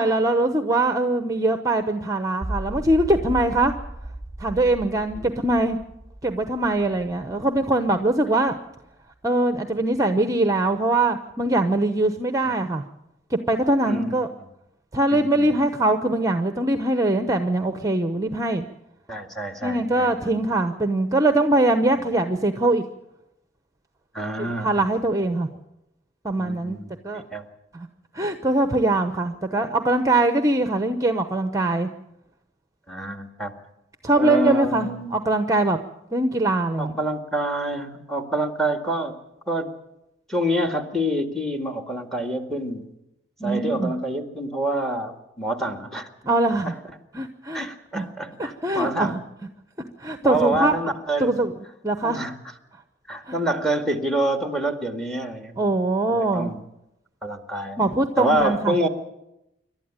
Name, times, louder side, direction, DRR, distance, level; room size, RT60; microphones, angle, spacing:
voice 1, 0.0-3.7 4.4-5.8 6.2-8.6 9.2-12.8 13.5-14.3 14.9-18.6 19.6-22.8 24.6-25.5 26.2-26.8 27.0-27.2 27.7-27.9 28.1-31.9 34.0-35.8 36.1-37.0 43.4-43.9 46.2-46.7 47.1-47.7 47.9-48.1 48.4-49.2 50.0-50.7 51.2-51.5 51.8-52.2 53.3-53.4 55.6-56.5 57.8-58.7, right 2 dB, 20° right, 8 dB, 0.9 m, -22 dB
sound 1, 2.4-8.5, right 1 dB, 45° left, 2.9 m, -36 dB
voice 2, 13.9-14.5 15.1-15.5 19.1-20.4 21.9-22.0 24.1-24.9 25.2-25.4 26.4-27.4 28.7-28.8 32.9-33.6 34.2-35.2 36.8-39.2 39.5-39.7 40.3-42.9 43.4-46.1 46.6-46.8 47.5-49.2 50.2-51.3 52.0-52.3 53.1-55.6 56.1-56.6 57.2-57.8 58.2-58.9, right 1 dB, ahead, 6 dB, 2.0 m, -27 dB
27.5 x 12.0 x 8.9 m, 0.88 s
head